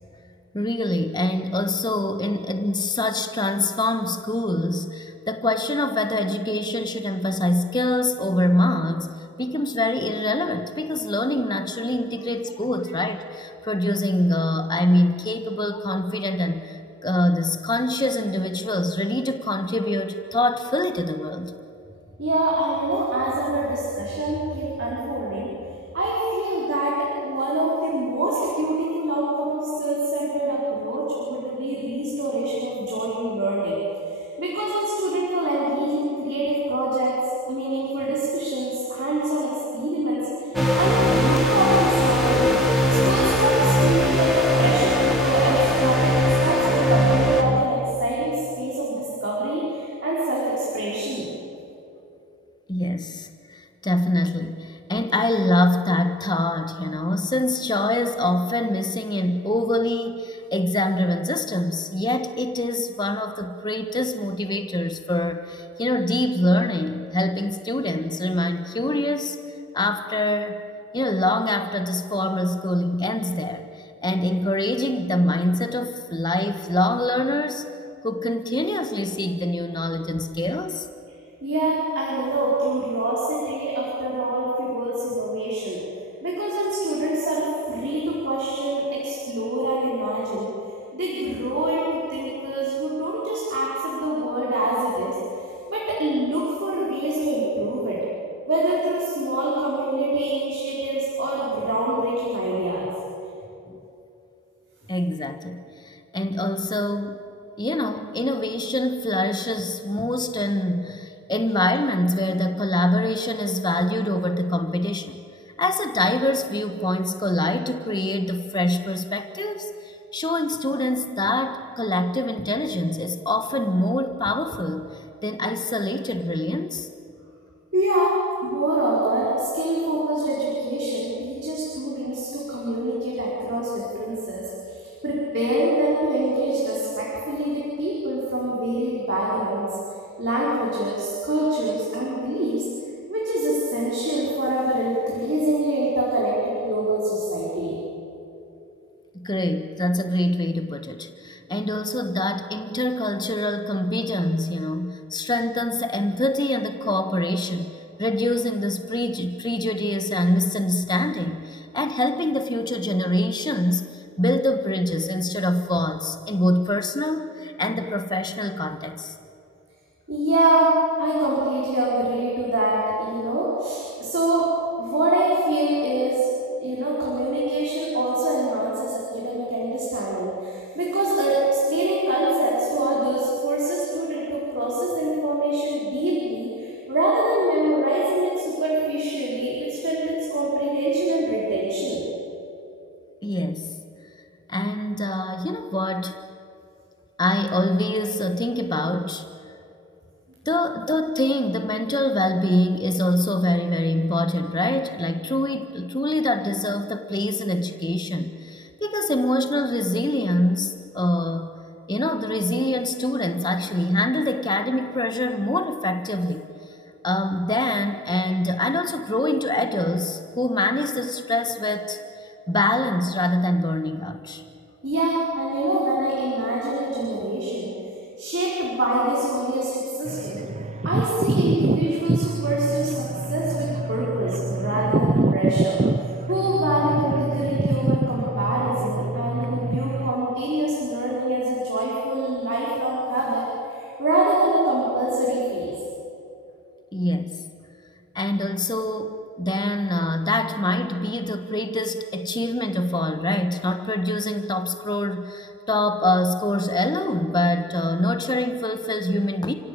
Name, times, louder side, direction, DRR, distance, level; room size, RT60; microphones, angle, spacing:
voice 1, 0.5-9.1 9.4-21.5 52.7-69.4 69.7-70.6 70.9-77.6 78.0-80.8 103.7-103.8 104.9-107.2 107.6-115.2 115.6-124.9 125.2-126.9 149.1-157.7 158.0-163.8 164.2-169.1 193.2-193.7 194.5-196.2 197.2-199.2 200.4-211.5 211.9-216.4 217.0-224.4 246.9-247.4 248.1-259.5, left 1 dB, 20° left, 8 dB, 1.4 m, -24 dB
voice 2, 22.2-25.5 25.9-33.8 34.1-37.2 37.5-40.3 40.8-42.5 42.9-46.1 46.4-51.3 81.4-85.8 86.2-90.5 90.9-95.2 95.7-98.0 98.5-102.9 127.7-128.1 128.4-134.4 135.0-139.7 140.2-142.7 143.1-147.8 170.1-170.7 171.0-174.5 174.8-176.3 176.6-192.0 224.8-227.7 228.2-230.4 230.8-233.0 233.3-235.8 236.3-245.8, right 1 dB, 55° right, -5 dB, 4.9 m, -24 dB
sound 1, 40.5-47.4, equal, ahead, 2.8 m, -20 dB
sound 2, 230.1-240.1, right 2 dB, 30° right, 0.5 m, -25 dB
29.5 x 16.5 x 8.9 m, 2.7 s
head